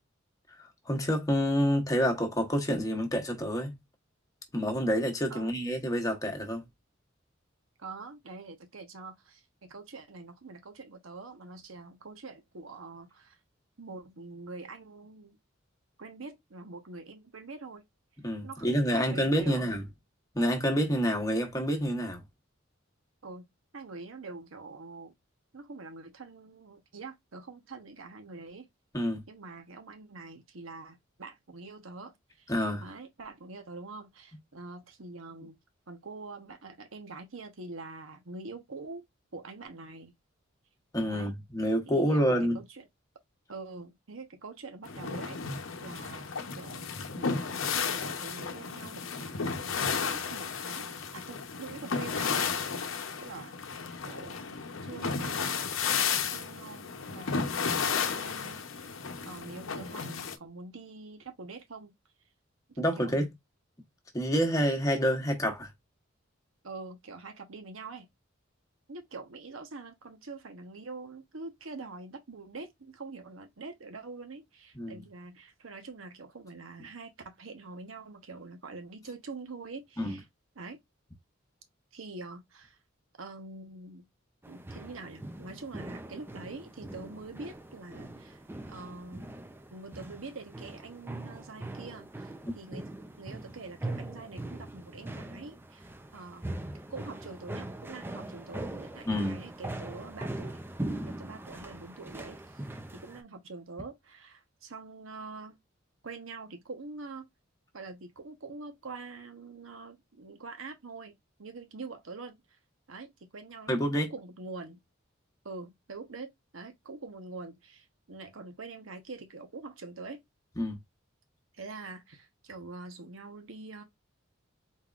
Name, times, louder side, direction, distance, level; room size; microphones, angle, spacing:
voice 1, 0.6-3.8 4.5-6.6 18.2-19.8 20.3-22.2 28.9-29.2 32.5-32.8 40.9-42.6 62.8-63.3 64.1-65.7 74.7-75.0 80.0-80.2 92.4-92.5 99.0-99.4 113.7-114.1 120.6-120.8, equal, 15° left, 1.1 m, -28 dB
voice 2, 7.8-13.4 13.8-15.4 16.0-17.8 18.4-19.6 23.2-23.5 23.7-25.1 25.5-28.7 29.3-32.5 32.8-35.6 35.9-39.0 39.3-40.1 41.0-41.3 41.9-42.8 43.5-46.9 47.1-52.5 53.2-53.8 54.0-55.6 56.3-56.9 57.1-58.6 59.2-61.9 62.7-63.2 66.6-68.1 68.9-80.2 80.6-80.8 81.9-82.8 83.2-84.0 84.5-88.4 88.7-89.3 89.7-92.9 93.2-96.6 96.9-100.5 101.1-105.6 106.0-107.3 107.7-111.1 111.4-112.6 112.9-114.8 115.4-120.2 121.5-123.8, right 3 dB, 90° right, 1.0 m, -45 dB
sound 1, 44.9-60.4, left 5 dB, 75° left, 0.7 m, -33 dB
sound 2, 84.4-103.2, right 1 dB, 10° right, 0.5 m, -41 dB
4.2 x 3.6 x 2.4 m
head